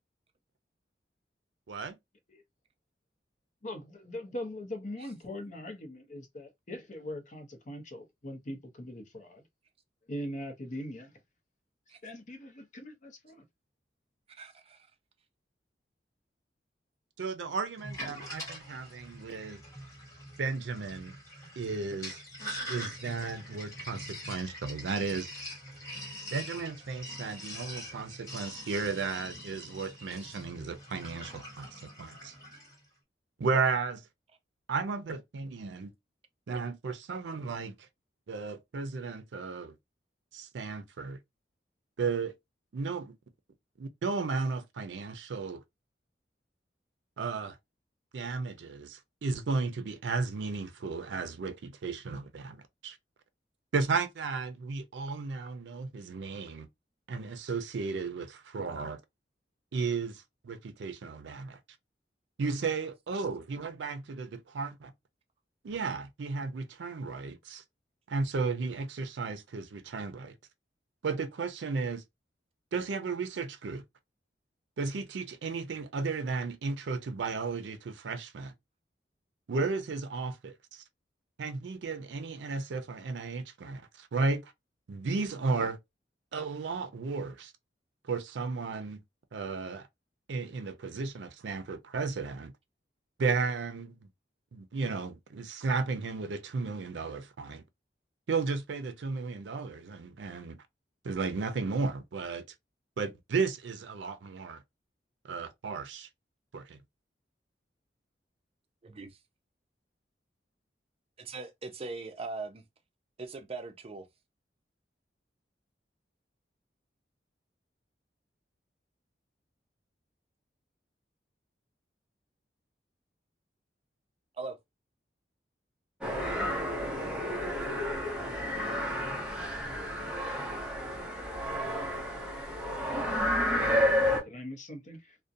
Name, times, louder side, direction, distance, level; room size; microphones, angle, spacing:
voice 1, 3.6-9.4 10.1-11.1 12.0-13.4 134.0-135.2, left 1 dB, 45° left, 0.7 m, -41 dB
voice 2, 14.3-14.9 108.8-109.2 111.2-112.6 113.2-114.1 124.4-124.6, right 3 dB, 35° right, 0.4 m, -40 dB
voice 3, 17.2-19.6 20.4-21.1 21.6-22.2 22.7-25.3 26.3-32.3 33.4-34.0 34.7-35.9 36.5-37.9 38.3-39.7 40.3-41.2 42.0-42.3 42.7-43.1 43.8-45.6 47.2-47.6 48.1-53.0 53.7-56.7 57.1-59.0 59.7-61.6 62.4-64.9 65.6-67.6 68.1-70.3 71.0-72.0 72.7-73.8 74.8-78.5 79.5-80.8 81.4-84.5 84.9-85.8 86.3-87.5 88.1-89.0 89.3-89.9 90.3-92.5 93.2-94.0 94.5-97.6 98.3-100.6 101.0-102.4 103.0-104.6 105.2-106.1 106.5-106.8, right 4 dB, 90° right, 0.4 m, -34 dB
Sink (filling or washing), 17.8-32.8, equal, 20° left, 1.1 m, -44 dB
sound 1, 126.0-134.2, equal, 5° right, 0.7 m, -31 dB
2.5 x 2.1 x 2.5 m
head